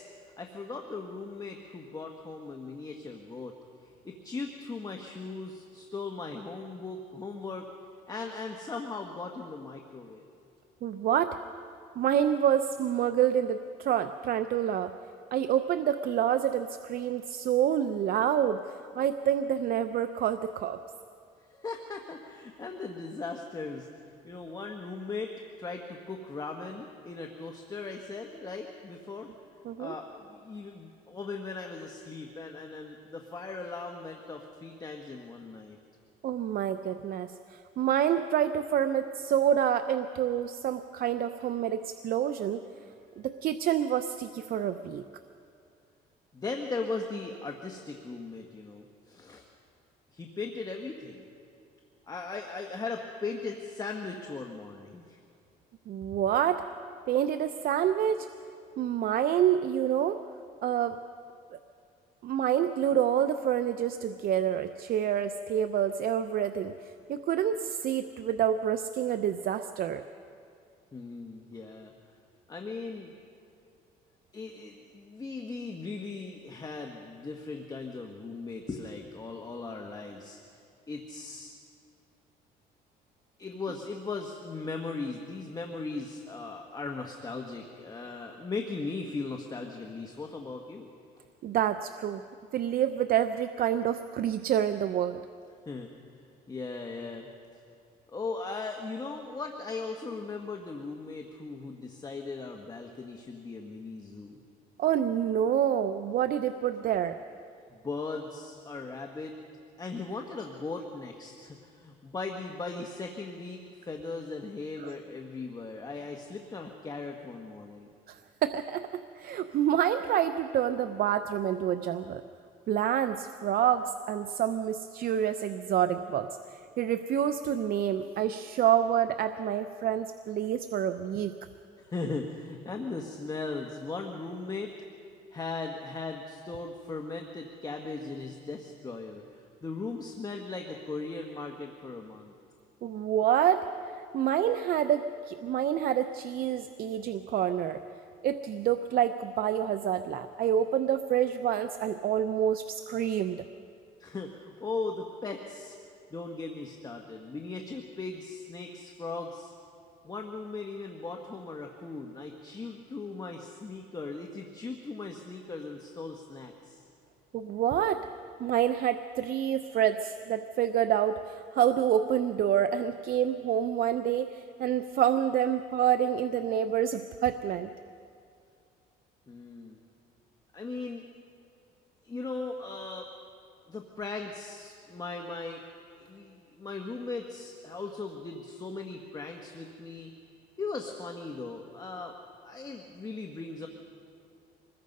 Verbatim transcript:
I forgot the roommate who brought home a miniature goat. It chewed through my shoes, stole my homework, homework and, and somehow got in the microwave. What? Mine was smuggled in the tarantula. I opened the closet and screamed so loud, I think the neighbor called the cops. And the disasters. You know, one roommate tried to cook ramen in a toaster, I said, right, before. Mm-hmm. uh, even, even when I was asleep, and, and, and the fire alarm went off three times in one night. Oh my goodness. Mine tried to ferment soda into some kind of homemade explosion. The kitchen was sticky for a week. Then there was the artistic roommate, you know. He painted everything. I, I, I had a painted sandwich one morning. What? Painted a sandwich? Mine, you know, uh, mine glued all the furniture together, chairs, tables, everything. You couldn't sit without risking a disaster. Hmm, yeah. I mean, it, it, we, we really had different kinds of roommates like all, all our lives. It's It was it was memories. These memories uh, are nostalgic, uh, making me feel nostalgic at least. What about you? That's true. We live with every kind of creature in the world. yeah, yeah. Oh, uh, you know what? I also remember the roommate who, who decided our balcony should be a mini zoo. Oh no! What did he put there? Birds, a rabbit, and he wanted a goat next. By the by the second week, feathers and hair were everywhere. I, I slipped on a carrot one morning. Mine tried to turn the bathroom into a jungle. Plants, frogs, and some mysterious exotic bugs. He refused to name. I showered at my friend's place for a week. And the smells. One roommate had had stored fermented cabbage in his desk drawer. The room smelled like a Korean market for a month. What? Mine had a mine had a cheese aging corner. It looked like a biohazard lab. I opened the fridge once and almost screamed. Oh, the pets. Don't get me started. Miniature pigs, snakes, frogs. One roommate even brought home a raccoon. I chewed through my sneakers. It chewed through my sneakers and stole snacks. What? Mine had three friends that figured out how to open door and came home one day and found them partying in the neighbor's apartment. Hmm. I mean, you know, uh, the pranks, my, my, my roommates also did so many pranks with me. It was funny though. Uh, it really brings up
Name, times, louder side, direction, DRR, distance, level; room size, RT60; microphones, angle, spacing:
voice 1, 0.0-3.5 3.8-7.7 8.1-10.3 21.5-23.9 24.2-29.3 29.8-35.8 46.3-49.5 50.1-51.2 52.1-55.2 70.9-71.9 72.5-73.1 74.3-80.6 80.9-81.6 83.4-90.9 95.7-95.9 96.5-97.6 98.1-104.4 107.7-109.4 109.8-117.9 131.8-134.7 135.3-142.3 154.0-155.8 156.1-159.5 160.0-166.8 179.3-179.8 180.5-181.1 182.0-183.1 183.7-185.6 186.0-190.1 190.6-192.2 192.4-193.7, left 3 dB, 20° left, 2 dB, 1.5 m, -38 dB
voice 2, 10.8-11.4 12.0-14.9 15.3-20.8 29.6-29.9 36.2-42.6 43.2-45.0 55.9-56.6 57.1-58.3 58.8-60.2 60.6-61.0 61.5-61.6 62.2-70.0 91.4-92.2 92.5-95.2 104.8-107.2 114.8-114.9 118.1-122.2 122.7-131.4 142.8-147.8 148.2-153.4 167.3-168.1 168.4-177.7, right 10 dB, 60° right, 10 dB, 0.7 m, -28 dB
25.5 x 20.5 x 5.5 m, 2.4 s
cardioid pair, 110°, 17 cm